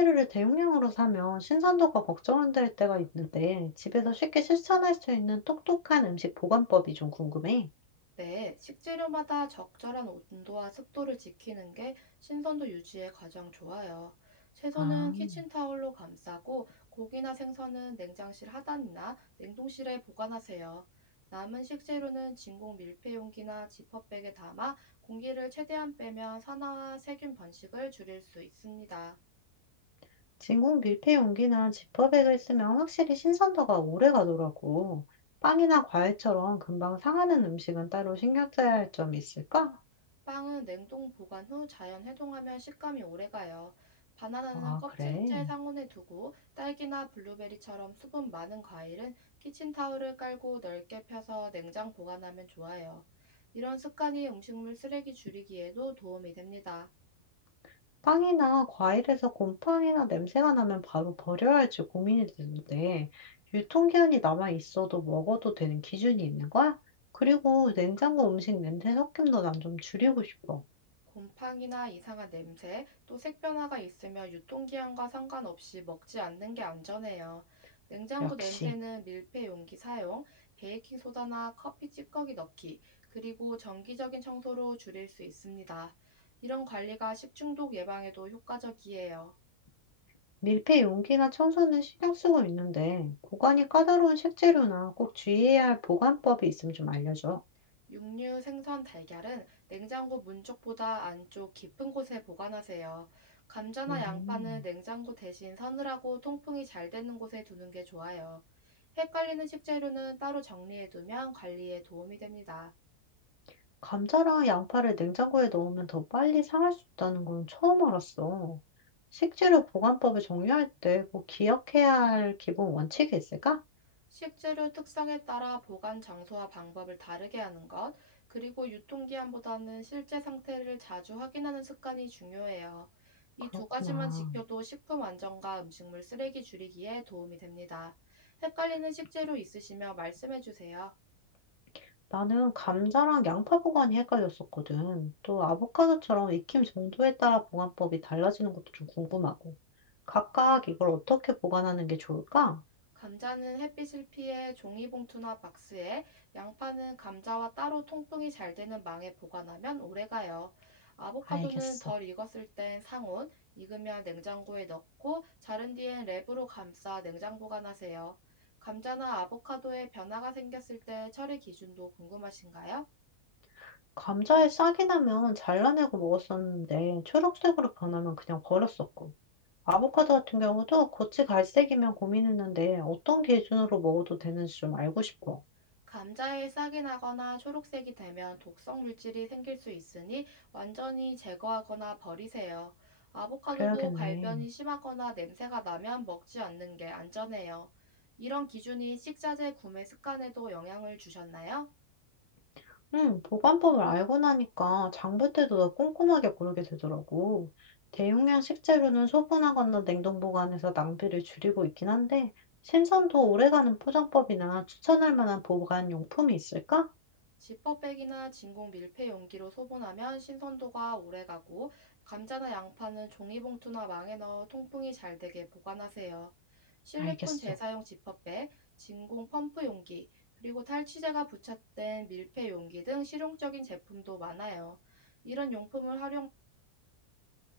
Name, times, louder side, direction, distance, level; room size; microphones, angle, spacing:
voice 1, 0.0-7.7 14.8-15.4 30.4-35.0 35.4-39.8 44.5-45.5 58.0-66.8 67.1-70.6 78.2-78.7 90.4-93.1 93.4-97.4 103.9-104.6 113.8-118.6 119.1-123.6 133.8-134.4 142.1-148.6 149.0-149.5 150.1-152.6 161.3-161.5 173.6-179.1 179.7-185.4 193.6-194.4 202.9-207.5 207.9-212.3 212.6-216.9 227.0-227.3, left 5 dB, 60° left, 0.3 m, -27 dB
voice 2, 8.2-20.8 21.3-29.2 40.3-53.0 53.3-56.9 71.1-85.9 86.4-89.3 97.9-108.4 108.9-112.7 124.1-140.9 153.0-168.1 168.6-172.8 185.9-197.7 198.2-201.7 217.4-226.3 226.8-230.1 230.4-236.3, equal, 25° right, 1.1 m, -39 dB
2.8 x 2.4 x 2.2 m
omnidirectional pair, 1.6 m